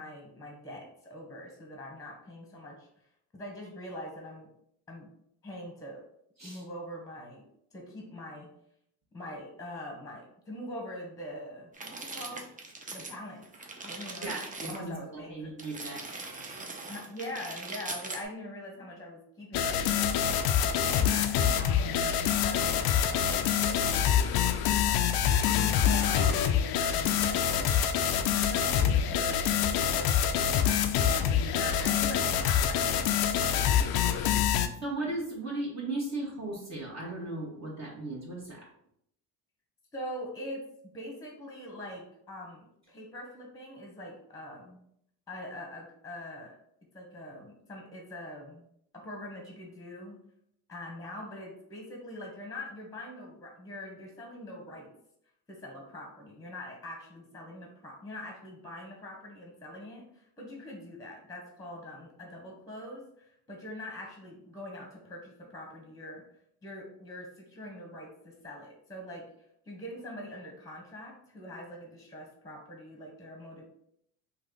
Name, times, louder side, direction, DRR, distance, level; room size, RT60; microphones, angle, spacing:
voice 1, 0.0-2.9 3.3-4.5 4.9-5.1 5.4-6.1 6.4-7.4 7.7-8.5 9.1-12.5 12.9-13.5 13.8-14.3 14.7-15.5 16.9-20.2 20.6-22.0 22.4-26.7 27.1-27.9 28.3-34.9 39.9-40.6 40.9-44.8 45.3-46.6 46.9-48.7 48.9-50.2 50.7-54.9 55.5-66.2 66.6-69.2 69.6-73.7, left 1 dB, 5° left, 0 dB, 1.1 m, -43 dB
heavy-metal-chain-dragging-handling, 11.7-13.2 13.4-14.8 15.6-18.2, right 3 dB, 15° right, 0.5 m, -41 dB
voice 2, 14.2-16.0 34.8-38.6, right 2 dB, 35° right, -4 dB, 1.3 m, -36 dB
sound 1, 19.5-34.7, left 8 dB, 50° left, 0.5 m, -26 dB
3.2 x 2.3 x 3.8 m, 0.73 s
supercardioid pair, 80°, 48 cm